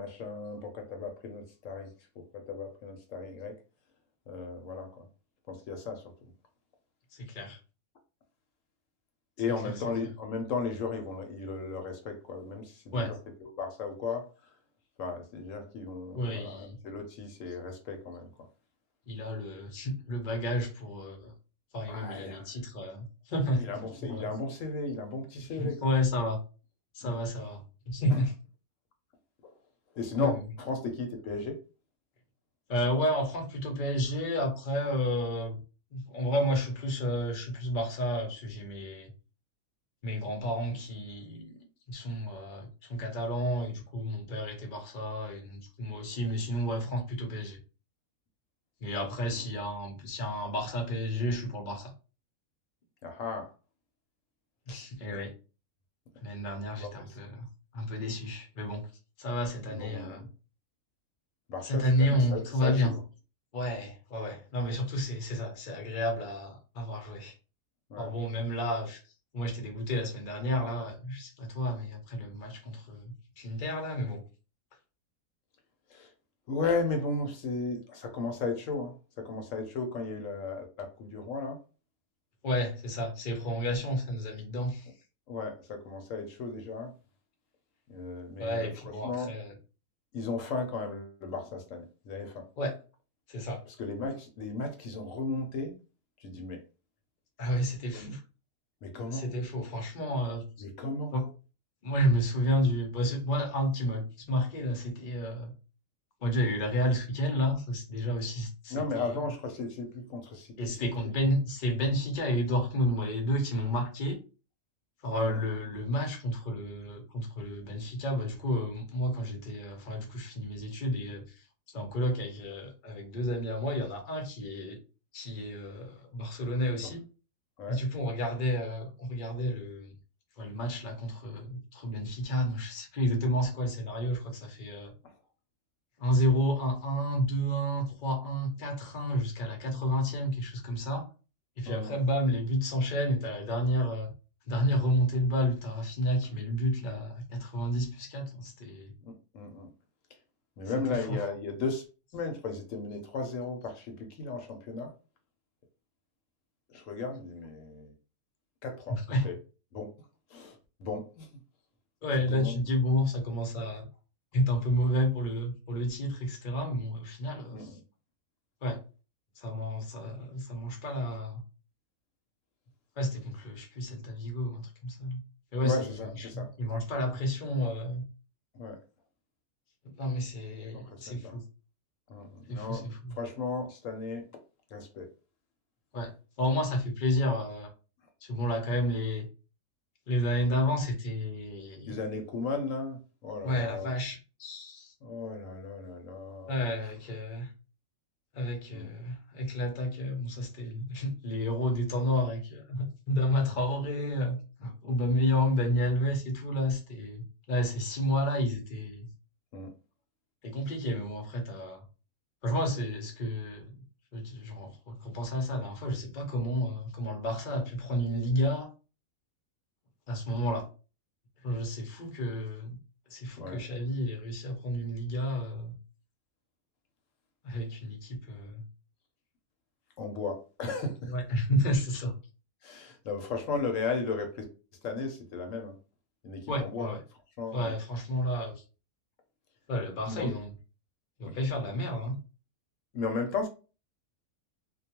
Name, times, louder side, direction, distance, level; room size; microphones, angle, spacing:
voice 1, 0.0-1.9 2.2-3.6 4.3-5.1 5.5-6.0 9.4-13.1 13.4-14.3 15.0-18.3 21.9-22.6 23.6-25.8 27.0-27.2 28.1-28.2 29.4-29.5 30.0-31.6 53.0-53.5 54.7-54.8 56.8-57.1 59.6-60.3 61.5-63.0 67.9-68.1 75.9-76.1 76.5-81.6 85.3-86.9 87.9-88.7 89.0-89.3 90.1-92.5 93.8-95.7 96.2-96.6 97.9-98.1 98.8-99.2 100.6-101.1 108.7-110.8 111.0-111.1 115.2-115.4 127.6-127.8 141.7-141.9 149.3-149.7 150.6-151.8 152.1-154.9 156.7-157.9 158.6-159.0 159.2-159.4 159.7-159.9 160.3-161.3 162.3-162.6 167.5-167.8 175.6-176.5 178.5-178.8 180.7-181.4 182.1-184.2 184.7-185.1 191.9-193.9 195.0-196.6 198.7-198.9 209.5-209.7 223.4-223.6 230.0-231.1 232.6-234.5 234.8-235.7 236.2-236.9 237.4-237.7 240.0-240.3 242.9-243.5, left 4 dB, 70° left, 0.9 m, -35 dB
voice 2, 7.1-7.6 9.6-9.7 12.9-13.1 16.1-16.8 19.1-21.3 21.7-23.7 24.0-24.3 25.5-26.4 26.9-28.3 30.2-30.5 32.7-35.6 35.9-39.1 40.0-41.6 41.9-47.6 48.8-51.9 54.7-55.3 56.2-57.5 57.7-58.9 59.2-60.3 61.6-62.9 63.5-67.3 68.0-69.0 69.3-74.2 82.4-84.9 88.4-89.5 92.6-92.8 93.3-93.6 97.4-98.2 99.1-100.5 101.1-101.3 101.8-105.5 106.2-109.2 110.6-114.2 115.0-121.5 121.7-124.8 125.1-127.0 127.7-129.9 130.4-134.9 136.0-141.1 141.6-144.1 144.5-148.9 150.9-151.2 158.9-159.3 162.0-163.9 164.3-167.8 168.6-168.8 169.4-171.4 173.0-175.2 175.5-178.0 179.8-181.4 182.5-183.2 185.9-187.7 188.2-189.3 190.1-192.0 193.4-194.9 196.5-197.5 198.3-209.1 210.4-211.8 212.4-213.7 214.1-218.7 220.1-220.6 221.4-222.8 223.1-225.8 227.4-228.6 231.0-232.1 236.5-237.0 237.5-238.6 239.7-240.5 241.2-242.2, equal, 50° left, 0.6 m, -31 dB
2.3 x 2.2 x 2.8 m
omnidirectional pair, 1.5 m